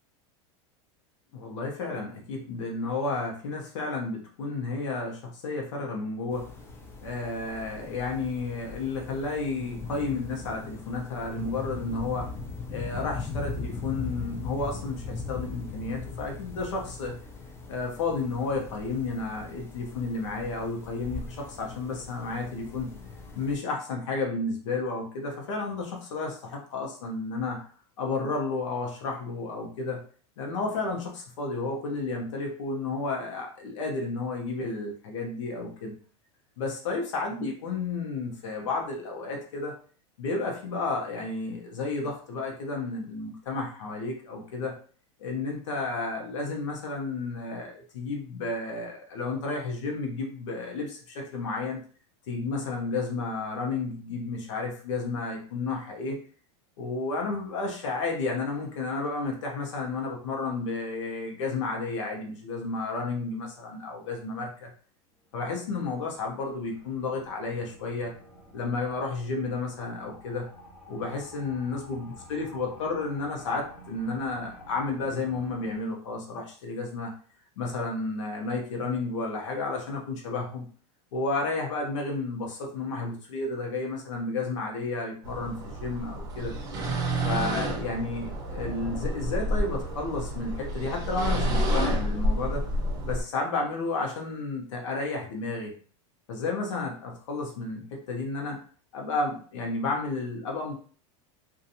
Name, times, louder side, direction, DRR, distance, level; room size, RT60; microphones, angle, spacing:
voice 1, 1.3-6.5 7.0-12.3 12.7-17.1 17.7-22.9 23.3-27.7 28.0-30.0 30.4-35.9 36.6-39.8 40.2-44.7 45.2-51.8 52.3-56.2 56.8-64.7 65.3-68.1 68.5-70.5 70.9-77.1 77.6-80.7 81.1-86.5 87.2-92.6 93.0-95.7 96.3-98.6 98.9-100.7, left 3 dB, 85° left, 1 dB, 0.7 m, -32 dB
sound 1, 6.3-23.6, left 4 dB, 15° left, 0.4 m, -39 dB
abyss pad, 65.1-75.8, equal, 35° left, 1.2 m, -51 dB
sound 2, 85.2-93.2, equal, 25° right, 0.7 m, -29 dB
2.5 x 2.3 x 2.7 m, 0.43 s
supercardioid pair, 140°, 15 cm